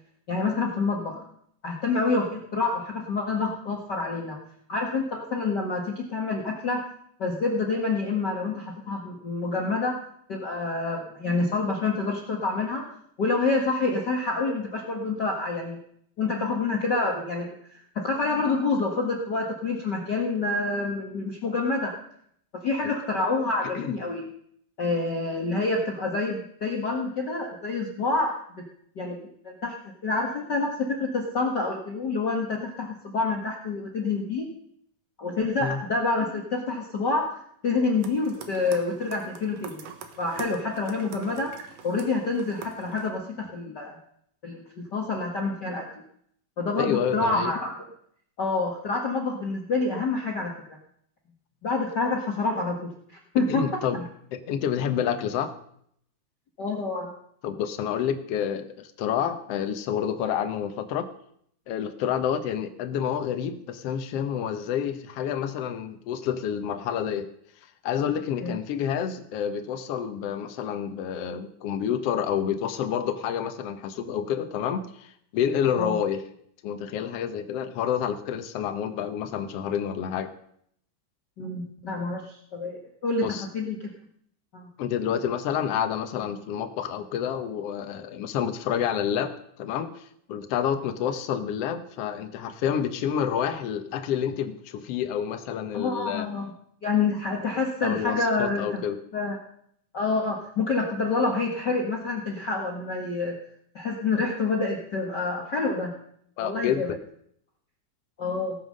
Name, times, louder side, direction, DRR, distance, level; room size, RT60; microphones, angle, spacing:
voice 1, 0.3-1.3 1.6-4.4 4.7-6.8 7.2-10.0 10.3-12.8 13.2-15.8 16.2-17.5 17.9-21.9 22.6-24.2 24.8-28.6 28.9-29.7 30.0-34.5 35.2-39.8 40.2-41.5 41.8-44.0 44.4-45.9 46.6-47.7 48.4-50.5 51.6-52.9 53.3-53.6 53.9-54.0 56.6-57.1 68.4-68.5 75.7-76.0 81.4-83.9 84.5-84.7 95.7-96.5 96.8-98.8 99.1-99.4 99.9-103.3 103.7-105.9 106.4-106.9 108.2-108.6, left 3 dB, 45° left, 1 dB, 1.4 m, -27 dB
sound 1, 38.0-43.1, right 7 dB, 70° right, 2.7 m, -44 dB
voice 2, 46.8-47.5 53.5-54.0 54.3-55.5 57.4-61.1 61.7-67.3 67.8-76.2 76.6-80.3 83.2-83.4 84.8-89.3 89.6-89.9 90.3-96.3 97.8-99.0 106.4-107.0, left 8 dB, 70° left, 8 dB, 1.5 m, -28 dB
17.0 x 9.1 x 6.4 m, 0.68 s
omnidirectional pair, 4.1 m